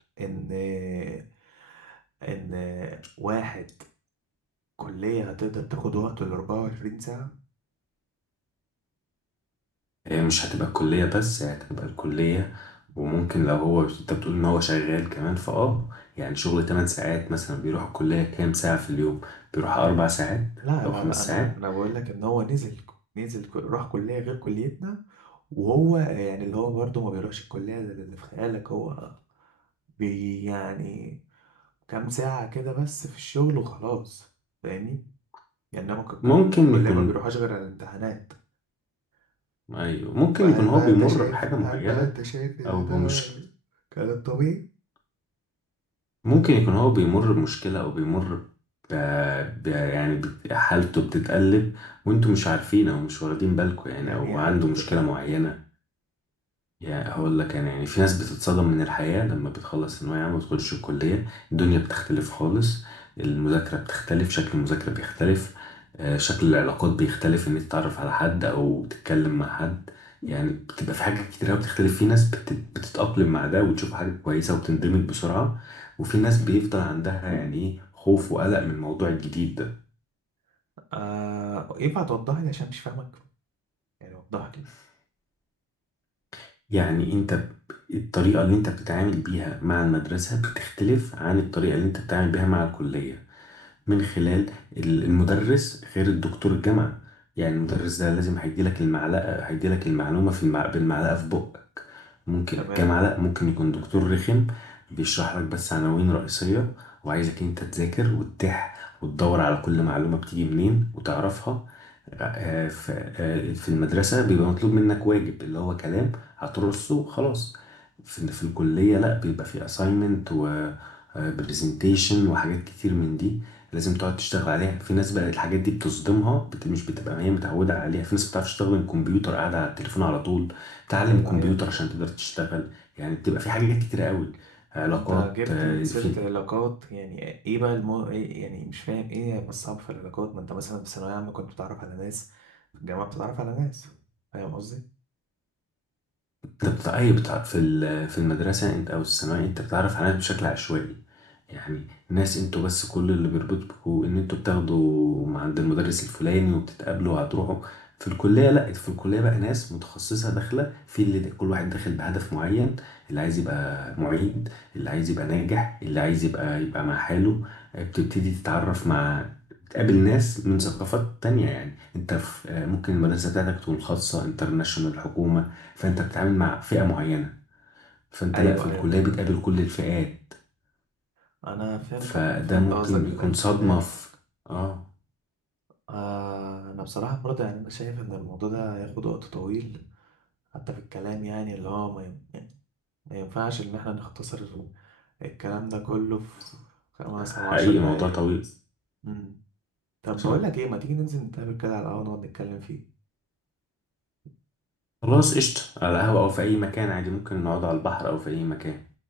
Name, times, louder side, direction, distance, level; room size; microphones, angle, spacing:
voice 1, 0.2-1.2 1.5-3.7 4.8-7.3 20.6-22.8 23.1-29.1 30.0-31.1 31.9-34.3 34.6-35.0 35.7-38.2 40.4-43.5 44.0-44.6 54.0-55.1 80.9-83.0 84.0-84.6 102.6-102.9 131.0-131.9 134.9-143.9 144.3-144.8 178.3-179.2 181.4-183.3 183.6-183.8 185.9-189.8 190.7-192.4 193.1-196.6 197.0-198.2 199.0-199.3 200.0-202.8, right 5 dB, 45° right, 0.7 m, -30 dB
voice 2, 10.1-20.5 20.8-21.5 36.2-37.1 39.7-42.1 42.6-43.3 46.2-48.5 48.9-55.5 56.8-79.7 86.3-87.5 87.9-101.5 101.9-136.2 146.6-151.8 152.1-169.3 169.7-177.3 178.1-180.1 182.0-184.1 184.5-184.8 197.2-198.5 200.3-200.4 205.0-208.8, left 2 dB, 10° left, 0.4 m, -24 dB
7.1 x 2.8 x 2.3 m
wide cardioid pair, 155°, 47 cm